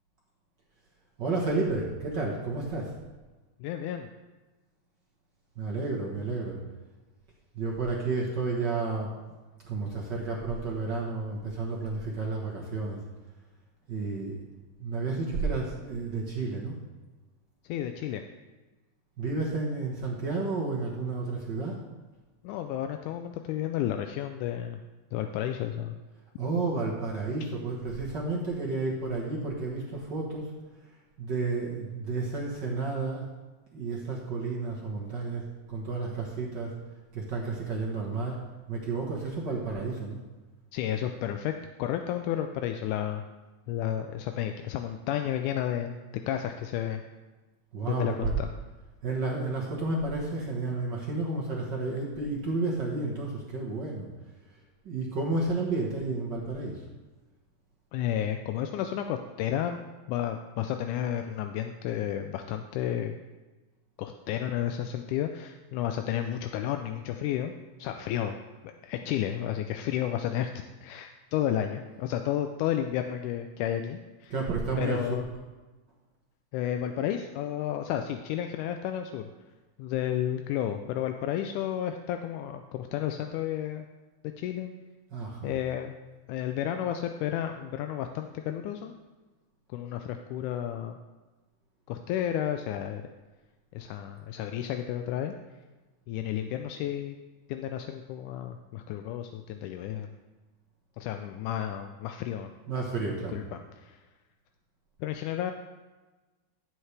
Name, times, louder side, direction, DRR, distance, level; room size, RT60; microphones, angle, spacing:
voice 1, 1.2-2.9 5.6-6.6 7.5-9.1 9.6-13.0 13.9-14.4 14.8-16.8 19.2-21.8 26.4-30.5 31.2-33.2 33.7-35.4 35.7-36.8 37.1-38.4 38.7-40.2 47.7-48.3 49.0-54.1 54.8-56.8 74.3-75.4 85.1-85.6 102.7-103.4, right 3 dB, 55° right, -2 dB, 1.2 m, -31 dB
voice 2, 3.6-4.1 17.6-18.2 22.4-24.8 25.1-26.0 40.7-41.5 41.8-43.2 43.7-45.9 46.3-47.0 47.8-48.5 57.9-59.8 60.1-63.2 64.0-67.5 67.8-68.4 68.6-74.3 74.8-75.3 76.5-79.3 79.8-83.9 84.4-84.7 85.4-85.9 86.3-88.9 89.7-91.0 91.9-93.0 93.7-95.3 96.1-97.2 97.5-100.1 101.0-102.5 103.3-104.0 105.0-105.5, left 11 dB, 85° left, 6 dB, 2.0 m, -32 dB
14.0 x 7.8 x 3.3 m, 1.2 s
omnidirectional pair, 3.5 m